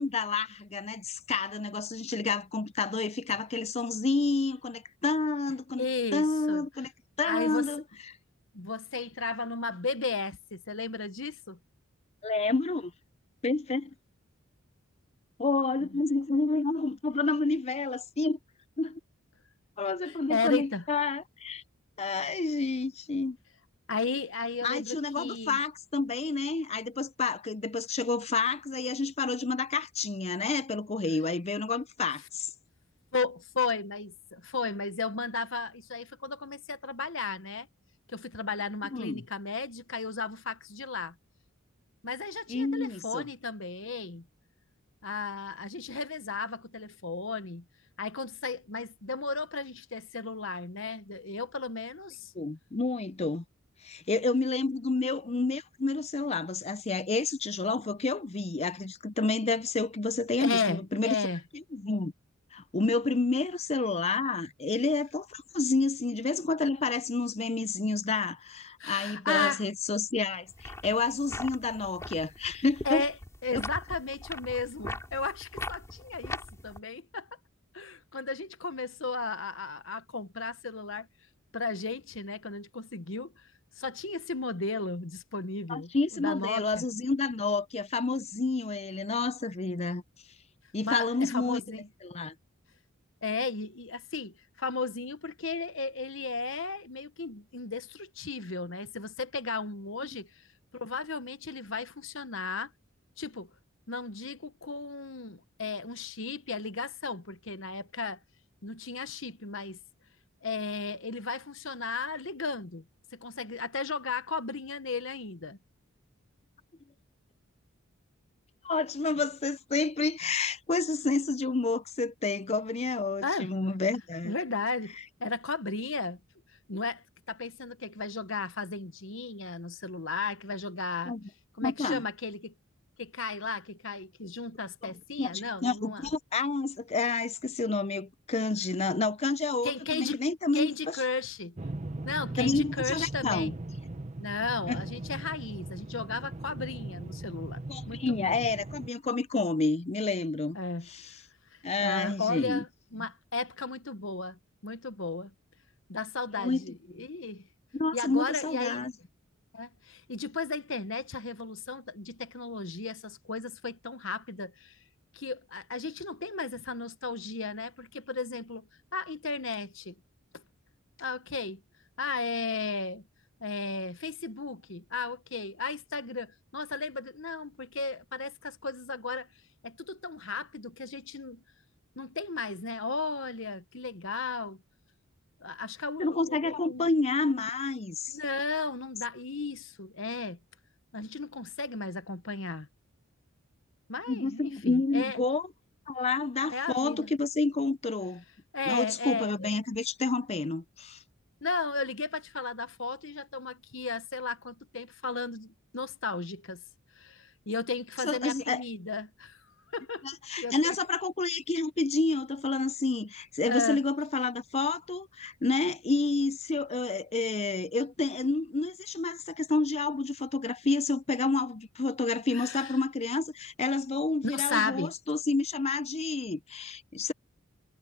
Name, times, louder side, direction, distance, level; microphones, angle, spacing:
voice 1, 0.0-5.9 6.1-6.9 7.2-8.2 12.2-12.9 13.4-13.9 15.4-18.4 18.8-19.0 19.8-21.6 22.0-23.4 24.6-32.5 38.9-39.2 42.5-43.3 52.4-53.4 53.8-61.2 61.7-62.1 62.5-73.0 85.7-90.0 90.7-91.6 92.0-92.3 118.6-124.3 131.1-131.3 131.6-132.0 134.8-141.0 142.4-143.5 144.7-144.8 147.7-150.6 150.9-151.1 151.6-152.6 156.4-156.6 157.7-158.9 186.0-188.2 194.1-195.5 195.9-198.2 198.7-201.0 208.0-208.6 210.0-227.1, left 3 dB, 30° left, 0.5 m, -29 dB
voice 2, 5.8-6.6 7.2-7.7 8.5-11.6 20.0-20.8 23.9-25.6 33.1-37.7 38.1-41.1 42.0-44.2 45.0-47.6 48.0-52.3 60.4-61.4 68.8-69.6 72.8-73.1 73.4-77.3 77.7-81.1 81.5-83.3 83.8-86.8 90.8-91.8 93.2-100.3 100.7-102.7 103.2-103.5 103.9-108.2 108.6-109.8 110.4-112.8 113.1-115.6 123.2-123.5 124.2-126.2 126.7-131.1 131.6-132.5 133.0-136.0 139.6-140.2 140.5-141.5 142.0-143.5 144.2-147.6 147.9-148.5 150.5-150.9 151.8-155.3 155.9-157.5 157.9-158.8 159.5-164.7 165.1-168.7 168.9-169.9 170.3-170.4 171.0-171.6 172.0-173.0 173.4-179.3 179.6-181.4 182.0-184.6 185.4-186.8 188.1-190.4 190.9-192.7 193.9-195.2 196.5-197.1 198.5-199.5 201.4-206.6 207.0-209.4 209.7-210.1 210.4-210.7 213.5-213.8 222.3-222.7 224.2-224.9, left 4 dB, 65° left, 1.1 m, -34 dB
sound 1, 70.5-76.8, left 2 dB, 15° left, 3.7 m, -41 dB
sound 2, 141.6-148.9, right 2 dB, 35° right, 0.8 m, -39 dB
head